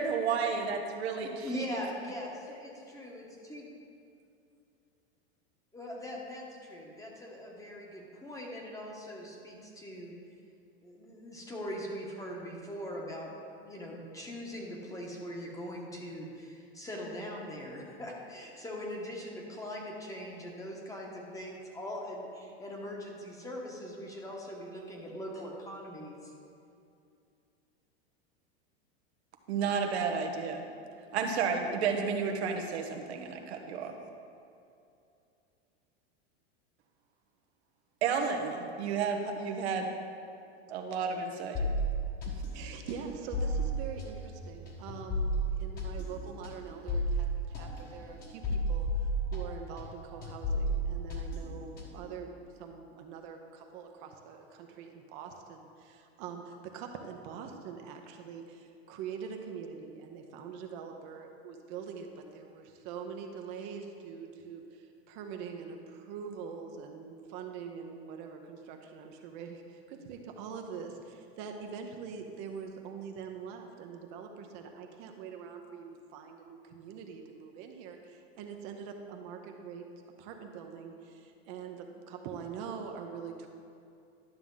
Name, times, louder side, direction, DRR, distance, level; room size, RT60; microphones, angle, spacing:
voice 1, 0.0-1.6 29.5-30.7 31.1-34.0 38.0-39.9 40.7-41.7 42.3-42.4, right 5 dB, 85° right, 4 dB, 1.1 m, -32 dB
voice 2, 1.4-3.7 5.7-10.1 10.8-26.3, equal, 10° left, -1 dB, 1.2 m, -41 dB
sound 1, 41.5-49.9 50.2-52.1, right 1 dB, 25° left, 1.3 m, -33 dB
voice 3, 42.5-79.9 80.2-83.5, right 6 dB, 50° right, 3 dB, 0.8 m, -44 dB
11.5 x 5.9 x 3.9 m, 2.6 s
supercardioid pair, 135°, 32 cm